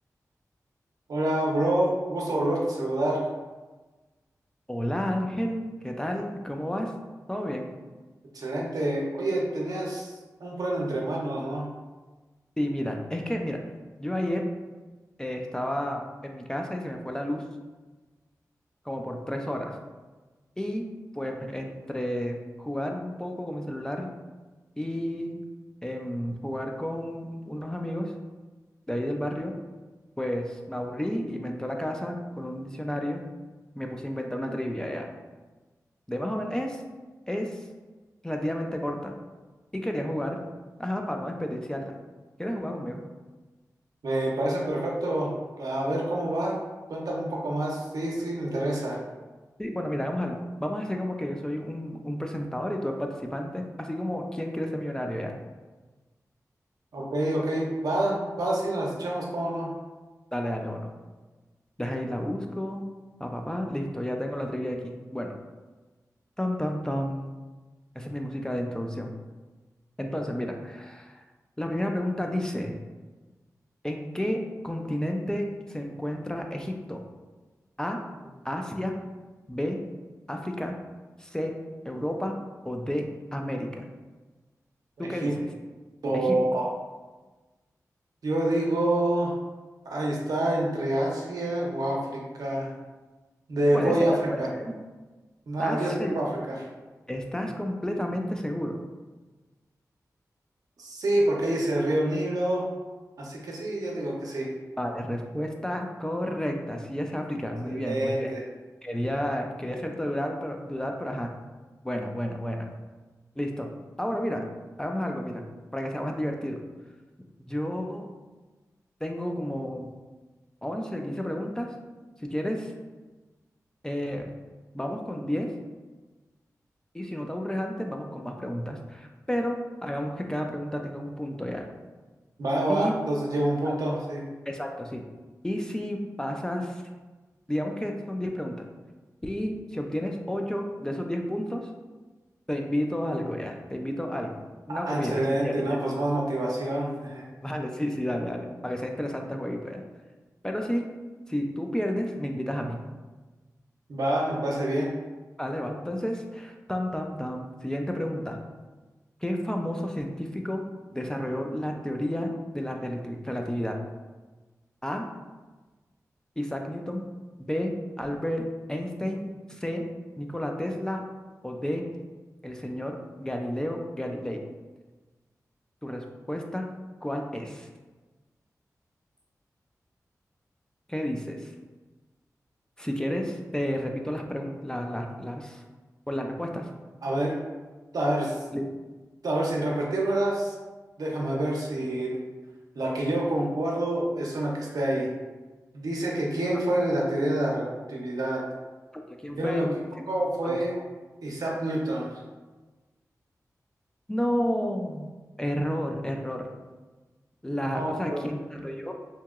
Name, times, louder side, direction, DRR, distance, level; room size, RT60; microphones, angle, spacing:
voice 1, 1.1-3.2 8.3-10.1 10.4-11.7 44.0-45.3 45.6-46.6 46.9-49.0 56.9-59.7 85.0-85.3 86.0-86.7 88.2-89.3 89.9-92.7 93.5-94.5 95.5-96.7 100.8-102.7 103.2-104.5 107.7-108.4 132.4-134.2 144.7-147.3 153.9-154.9 187.0-187.4 187.9-188.4 189.2-190.5 191.0-192.2 192.7-195.1 195.7-198.4 199.3-199.7 200.1-200.8 201.2-202.1 207.7-208.3, right 1 dB, 80° right, -2 dB, 0.6 m, -27 dB
voice 2, 4.7-6.9 7.3-7.7 12.6-13.6 14.0-14.4 15.2-17.4 18.9-19.7 20.6-20.9 21.1-24.1 24.8-25.4 25.8-28.1 28.9-29.5 30.2-33.2 33.8-35.1 36.1-36.8 37.3-37.6 38.2-39.1 39.7-40.4 40.8-42.0 42.4-43.0 49.6-55.3 60.3-60.9 61.8-62.8 63.2-65.3 66.4-67.3 68.0-69.1 70.0-71.2 71.6-72.8 73.8-77.0 77.8-78.0 78.4-78.9 79.5-79.8 80.3-80.7 81.2-81.5 81.9-82.4 82.7-83.9 85.0-85.5 86.1-86.4 93.7-94.8 95.6-96.1 97.1-98.8 104.8-108.3 108.8-111.3 111.8-112.7 113.4-113.7 114.0-114.5 114.8-115.4 115.7-116.6 117.5-118.1 119.0-119.9 120.6-121.7 122.3-122.7 123.8-124.2 124.7-125.5 126.9-131.7 132.7-132.9 133.6-133.7 134.5-135.0 135.4-136.8 137.5-138.7 139.2-141.7 142.5-144.4 144.7-145.5 147.4-149.8 150.4-150.8 151.3-152.8 155.4-158.4 159.2-160.6 160.9-163.8 164.8-165.1 166.4-167.1 167.5-169.8 170.2-171.0 171.4-171.8 172.4-174.4 175.8-176.7 177.0-177.7 180.9-181.5 182.8-185.6 186.1-186.7 188.5-188.6 199.2-199.8 200.4-200.6 204.1-205.1 205.4-206.5 207.4-208.9, equal, 10° left, 2 dB, 0.3 m, -31 dB
2.8 x 2.8 x 2.3 m, 1.2 s
wide cardioid pair, 70°, 6 cm